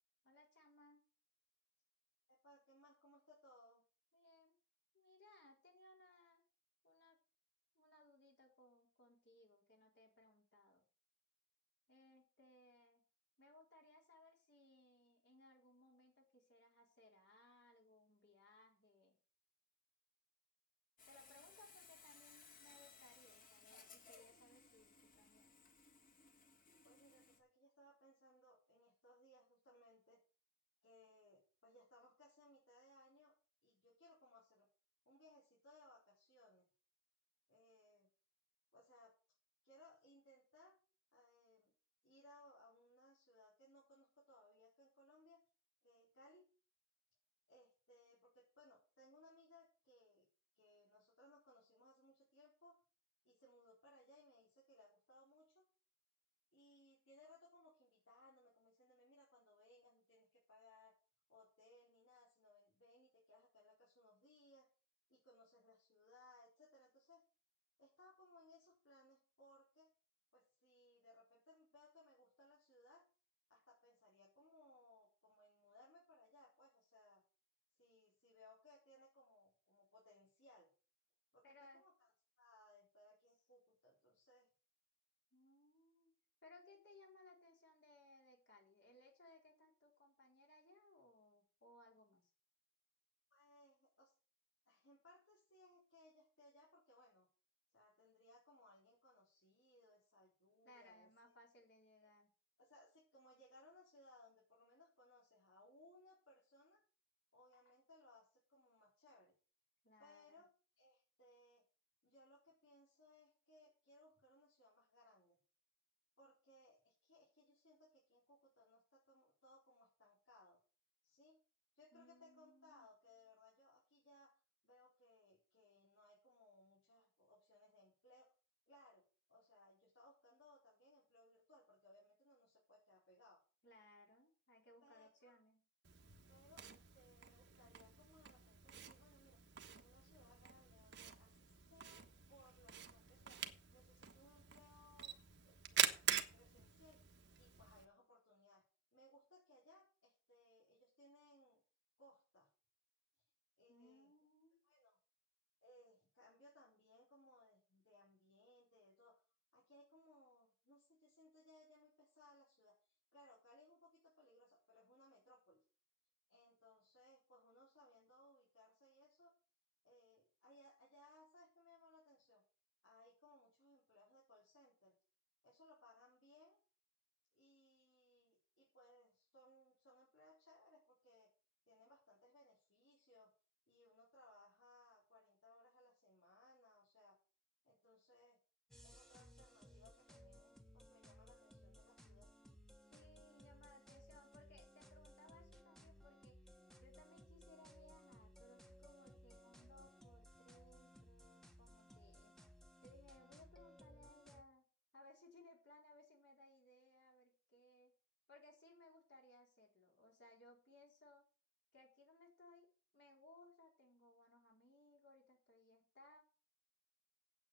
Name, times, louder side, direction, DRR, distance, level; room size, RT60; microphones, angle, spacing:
voice 1, 0.2-1.0 4.1-4.5 4.9-6.4 6.8-7.2 7.7-10.8 11.9-13.0 13.4-19.2 21.1-25.5 81.4-81.8 85.3-86.1 86.4-92.3 100.6-102.3 109.8-110.4 121.9-122.9 133.6-135.6 153.7-154.7 192.9-196.4 196.8-202.4 202.8-204.7 204.9-207.9 208.3-211.2 211.7-212.7 212.9-216.2, left 2 dB, 60° left, 0 dB, 4.2 m, -65 dB
voice 2, 2.3-3.8 21.2-21.6 26.8-30.2 30.8-33.3 33.6-34.7 35.0-36.7 37.5-38.1 38.7-39.1 39.6-40.8 41.1-41.7 42.0-45.4 45.8-46.4 47.5-50.3 50.5-52.8 53.2-55.6 56.5-61.0 61.3-64.7 65.1-67.2 67.8-69.9 70.3-73.0 73.5-77.2 77.8-80.7 81.3-82.1 82.4-84.5 93.3-94.1 94.6-97.3 97.7-101.3 102.0-102.1 102.6-106.8 107.3-109.3 110.0-110.5 110.7-111.6 112.0-115.4 116.2-120.6 121.0-121.4 121.7-124.3 124.6-128.3 128.7-129.0 129.3-133.4 134.8-135.3 136.3-139.4 139.8-143.4 143.7-145.2 145.4-146.0 146.3-147.0 147.4-148.6 148.9-151.6 152.0-152.5 153.6-154.1 154.6-155.0 155.6-159.2 159.5-165.6 166.3-169.3 169.8-172.4 172.8-174.9 175.4-176.6 177.3-181.3 181.7-183.3 183.7-187.2 187.6-188.4 188.8-192.3, left 1 dB, 80° left, -4 dB, 4.7 m, -67 dB
Sawing, 21.0-27.4, left 5 dB, 45° left, 2.4 m, -64 dB
Camera, 135.8-147.8, right 10 dB, 60° right, 1.3 m, -45 dB
sound 1, 188.7-204.4, equal, 5° left, 1.3 m, -63 dB
8.7 x 8.5 x 6.7 m, 0.36 s
head